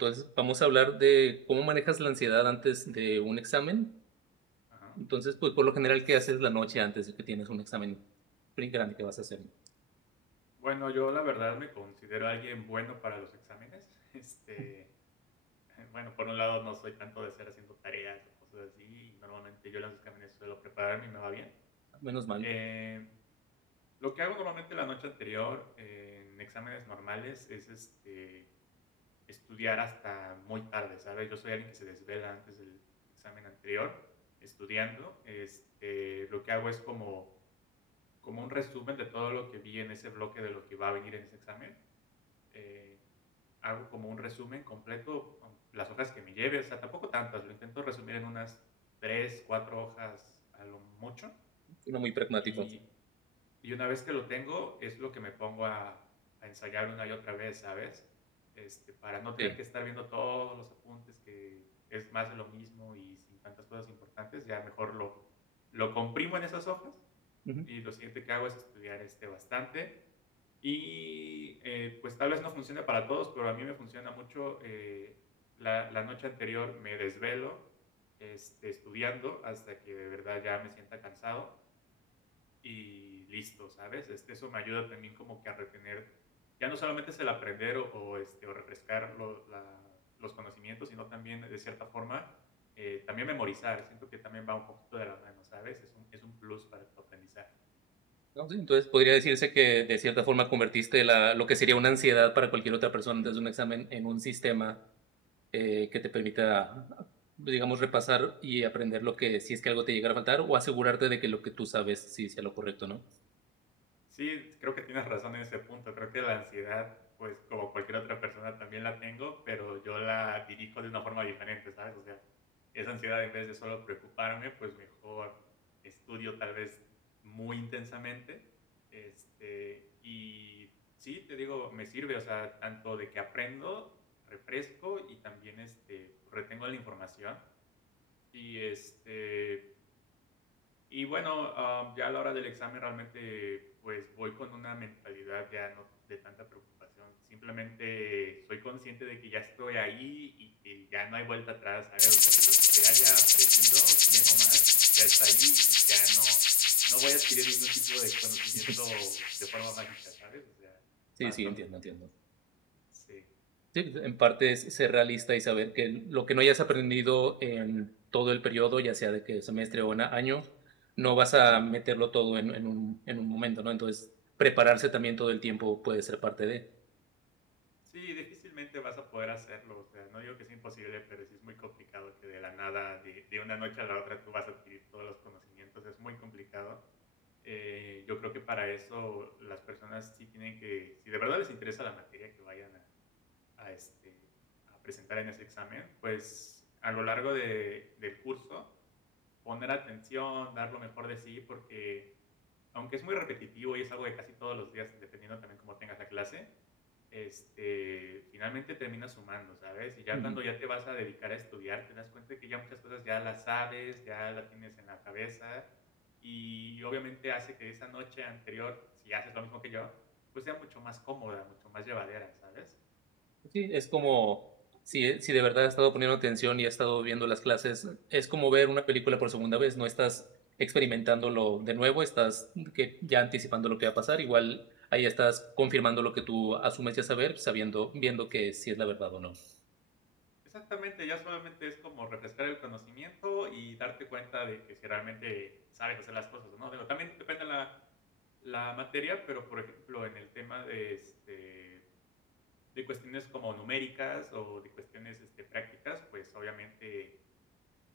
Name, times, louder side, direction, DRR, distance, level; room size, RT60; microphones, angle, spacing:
voice 1, 0.0-3.9 5.0-8.0 8.6-9.5 14.6-14.7 22.0-22.5 51.9-52.6 59.4-59.5 67.5-67.6 98.4-104.8 105.5-106.9 107.4-113.0 158.7-158.8 161.2-162.1 163.7-170.5 171.0-174.0 174.4-176.6 210.1-210.3 223.5-224.4 224.9-230.2 230.6-234.6 234.9-239.3, right 8 dB, 60° right, 12 dB, 1.4 m, -29 dB
voice 2, 10.6-13.8 14.1-14.8 15.7-18.2 18.5-21.5 22.4-23.1 24.0-28.4 29.3-32.8 33.2-33.9 34.4-37.2 38.2-41.7 42.5-43.0 43.6-48.5 49.0-50.2 50.5-51.3 52.4-52.8 53.6-56.0 56.4-57.9 58.6-58.8 59.0-61.0 61.3-61.6 61.9-65.1 65.7-66.9 67.7-69.9 70.6-75.1 75.6-77.6 78.2-81.5 82.6-86.0 86.6-92.2 92.8-94.0 94.2-94.6 94.9-96.8 97.1-97.5 114.1-116.9 117.2-122.2 122.7-125.3 125.8-126.7 127.2-128.4 128.9-129.1 129.4-130.7 131.0-133.8 134.5-137.4 138.3-139.6 140.9-145.8 146.1-146.3 147.0-154.7 155.0-156.4 156.9-160.8 161.2-161.6 163.0-163.2 177.9-186.8 187.4-190.1 190.3-192.8 193.6-194.2 194.7-198.6 199.5-202.0 202.7-206.4 207.1-215.6 216.2-218.7 219.1-219.9 220.3-222.7 240.7-245.5 245.8-247.7 248.4-251.8 252.7-254.6 254.9-255.2 255.5-257.1, left 5 dB, 65° left, 1 dB, 3.7 m, -40 dB
sound 1, 152.0-159.8, left 8 dB, 45° left, 0.7 m, -23 dB
26.5 x 9.2 x 4.5 m, 0.66 s
cardioid pair, 90°, 20 cm